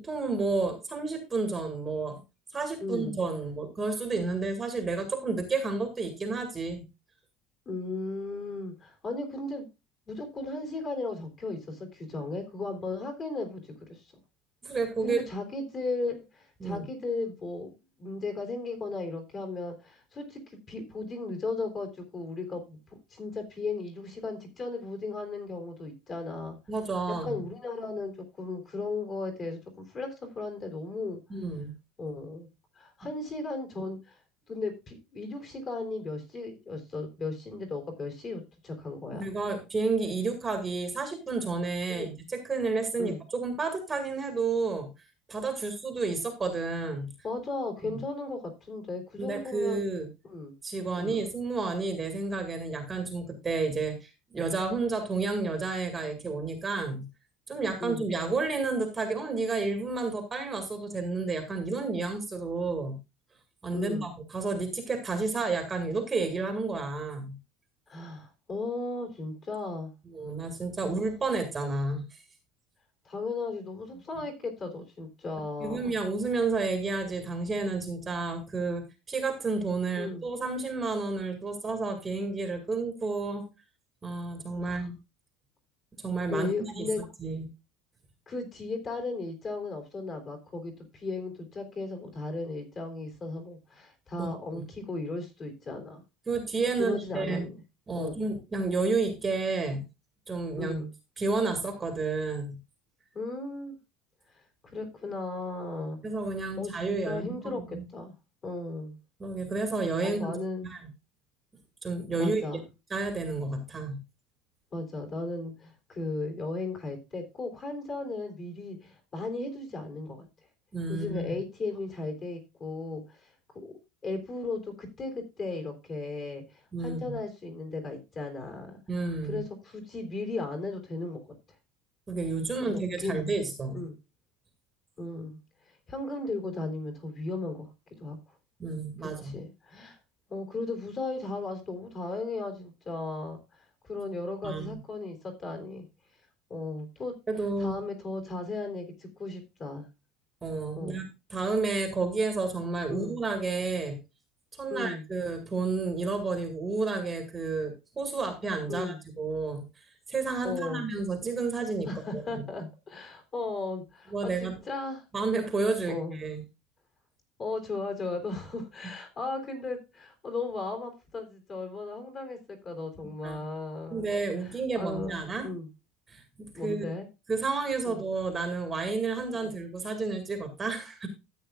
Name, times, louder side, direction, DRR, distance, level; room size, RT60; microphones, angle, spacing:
voice 1, 0.1-2.2 2.5-6.9 14.6-15.2 16.6-16.8 26.7-27.4 31.3-31.7 39.1-44.9 45.3-47.1 47.8-48.0 49.2-50.1 50.6-57.1 57.5-63.0 63.6-67.4 70.1-72.2 75.6-83.4 84.0-84.9 86.0-87.5 94.2-94.6 96.3-97.5 97.9-99.8 100.3-100.8 101.2-102.6 106.0-107.8 109.2-110.3 110.6-110.8 111.8-112.4 112.9-114.0 120.7-121.3 126.7-127.2 128.9-129.4 132.1-133.8 138.6-139.3 144.4-144.8 147.3-147.8 150.4-154.0 154.6-159.6 160.1-161.9 162.1-162.4 164.1-164.6 165.1-166.4 173.0-173.4 173.9-175.5 176.1-176.2 176.6-176.9 177.3-181.1, right 3 dB, 15° right, 6 dB, 2.0 m, -31 dB
voice 2, 2.8-3.2 7.7-9.7 10.1-14.1 15.0-17.7 18.0-20.4 20.7-22.8 23.1-26.6 27.2-31.2 32.0-32.5 32.8-34.2 34.5-39.3 41.9-42.1 43.0-43.2 47.2-49.8 50.2-50.6 51.0-51.2 57.8-58.1 63.7-64.1 67.9-69.9 70.8-71.0 73.1-75.9 80.0-80.3 84.6-84.9 86.3-87.0 88.3-96.0 96.8-97.6 97.9-98.2 100.6-100.9 103.1-103.8 104.6-106.0 106.6-108.1 108.4-109.0 110.0-110.7 112.2-112.6 114.7-120.3 120.9-123.3 123.5-123.7 124.0-128.8 129.2-131.2 132.6-133.4 133.7-134.0 135.0-135.4 135.9-137.7 138.0-138.2 139.2-140.0 140.3-145.9 146.5-147.1 147.6-149.9 150.7-151.1 152.9-153.2 154.7-155.0 158.7-159.0 160.4-160.9 161.8-165.0 165.9-166.2 167.4-174.1 174.4-175.7 176.5-177.1 177.8-178.0 179.4-179.5, left 3 dB, 25° left, 5 dB, 3.4 m, -36 dB
13.5 x 8.7 x 2.4 m, 0.26 s
cardioid pair, 155°, 0 cm